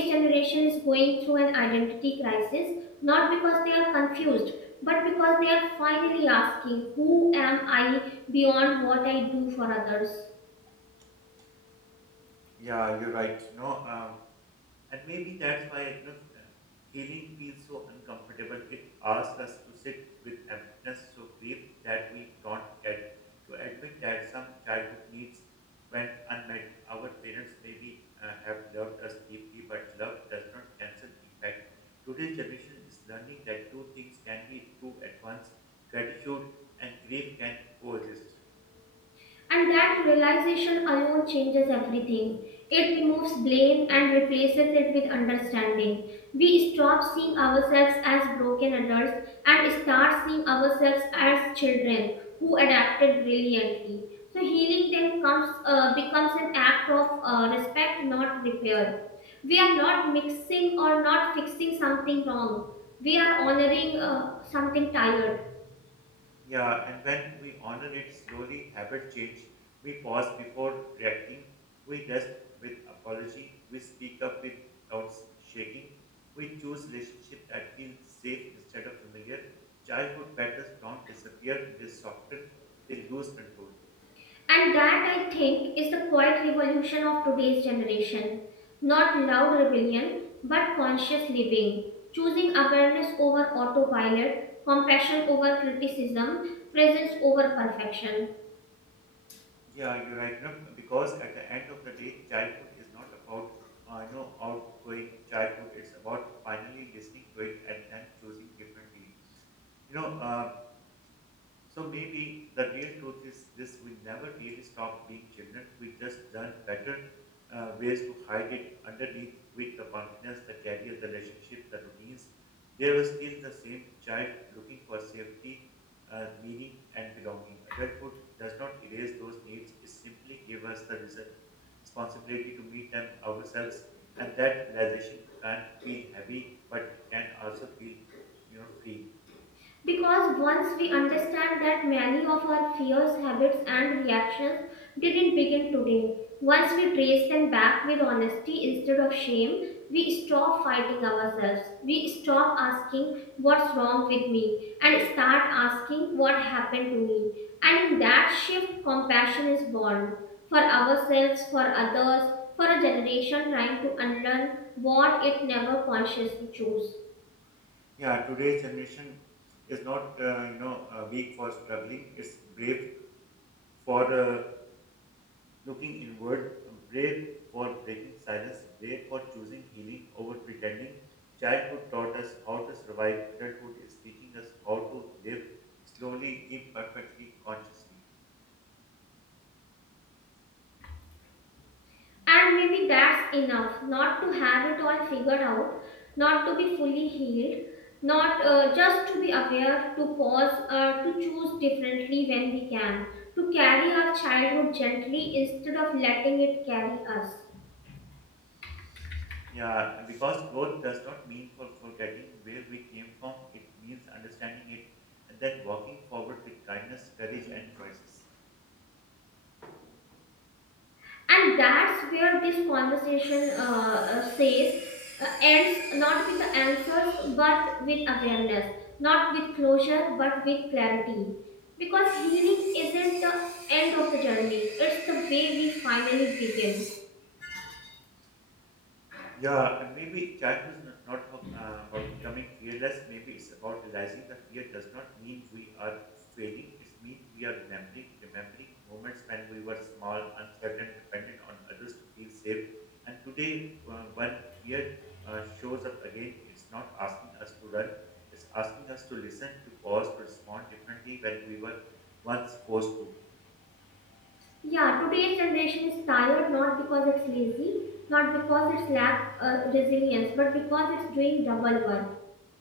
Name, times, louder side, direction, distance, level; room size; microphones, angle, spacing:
voice 1, 0.0-2.7 3.0-4.5 4.8-10.2 39.5-52.1 52.4-54.1 54.3-59.0 59.4-62.7 63.0-65.4 84.5-88.4 88.8-91.9 92.1-98.3 135.8-135.9 138.1-138.2 139.3-139.4 139.8-160.2 160.5-166.9 192.2-195.9 196.2-197.6 198.0-207.3 207.9-208.0 208.6-208.7 209.3-209.4 221.0-224.9 225.2-231.4 231.8-236.9 237.4-237.9 239.1-239.4 241.9-242.1 264.6-272.1, left 2 dB, 55° left, 0.7 m, -25 dB
voice 2, 12.6-14.2 14.9-16.5 16.9-23.0 23.5-25.3 25.9-31.6 32.1-35.4 35.9-36.5 36.8-38.2 66.5-69.4 69.8-71.4 71.9-72.3 72.6-74.6 74.9-75.9 76.4-77.9 78.2-79.4 79.9-82.5 82.9-83.7 99.7-103.5 103.9-109.1 109.9-110.5 111.8-117.0 117.5-122.2 122.8-125.6 126.1-131.3 132.0-133.8 134.2-138.0 138.5-139.0 168.0-169.2 169.7-172.8 173.9-174.5 175.6-177.2 177.5-181.0 181.4-185.4 185.9-187.6 208.9-209.1 209.5-214.8 215.3-218.0 239.4-246.0 246.4-246.7 247.0-252.6 253.0-254.4 254.6-254.9 255.2-257.9 258.3-261.8 262.2-263.1, right 1 dB, 20° right, 0.5 m, -37 dB
sound 1, 217.7-218.4 219.6-220.2 222.3-222.8 223.2-227.7 232.0-237.0, equal, 5° left, 1.0 m, -43 dB
6.5 x 2.8 x 2.7 m
head